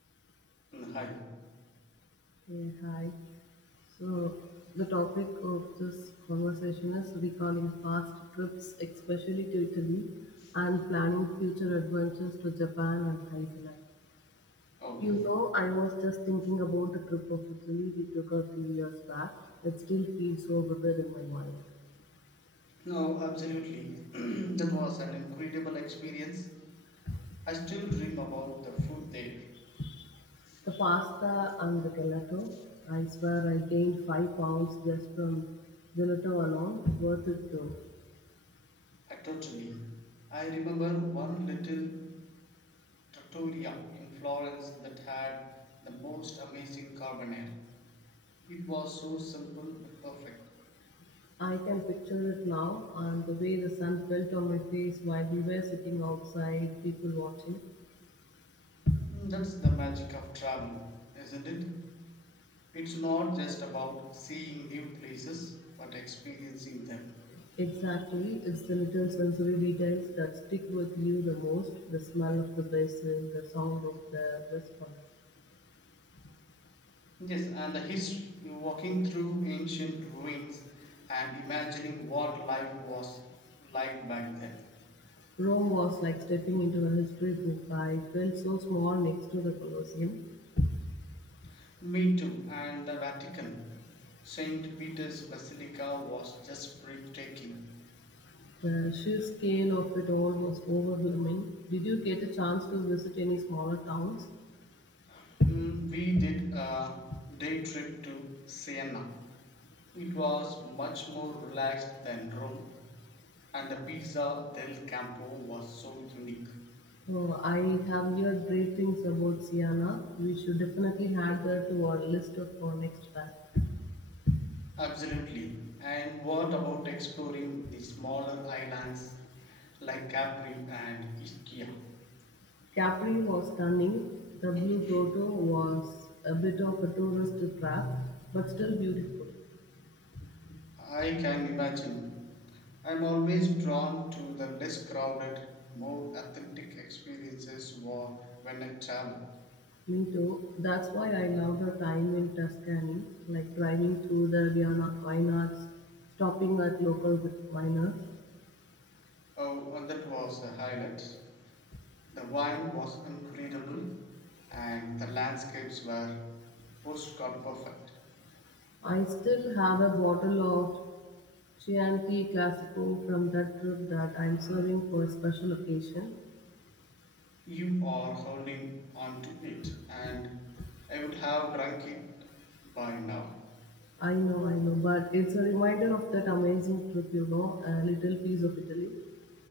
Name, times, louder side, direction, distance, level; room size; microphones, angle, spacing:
voice 1, 0.7-1.3 10.5-10.6 14.8-15.1 22.8-26.6 27.5-29.5 39.1-40.0 40.3-42.2 43.1-45.6 45.8-47.5 48.5-50.4 59.1-61.9 62.7-67.1 77.2-83.3 83.6-84.6 91.5-93.7 94.2-97.7 105.1-109.2 109.9-112.7 113.5-116.6 124.8-131.9 134.6-135.0 140.8-149.3 159.4-161.2 162.1-164.1 164.5-166.4 166.8-167.8 174.2-174.7 177.5-180.4 180.9-182.3 182.6-183.4, left 1 dB, 35° left, 4.0 m, -37 dB
voice 2, 2.5-3.1 4.0-4.3 4.7-6.0 6.3-8.1 8.4-8.5 8.8-10.0 10.5-13.7 15.0-17.4 17.7-19.3 19.6-21.6 27.1-27.2 29.8-29.9 30.7-32.5 32.9-35.4 35.9-37.7 51.4-57.6 58.9-59.0 67.6-74.9 85.4-90.2 90.6-90.7 98.6-104.2 105.4-105.5 117.1-123.3 123.5-123.6 124.3-124.4 132.8-134.1 134.4-135.9 136.2-139.3 149.9-155.5 156.2-157.9 168.8-170.7 171.7-176.1 180.0-180.2 184.0-188.9, left 1 dB, 90° left, 1.6 m, -31 dB
29.5 x 12.5 x 9.1 m
head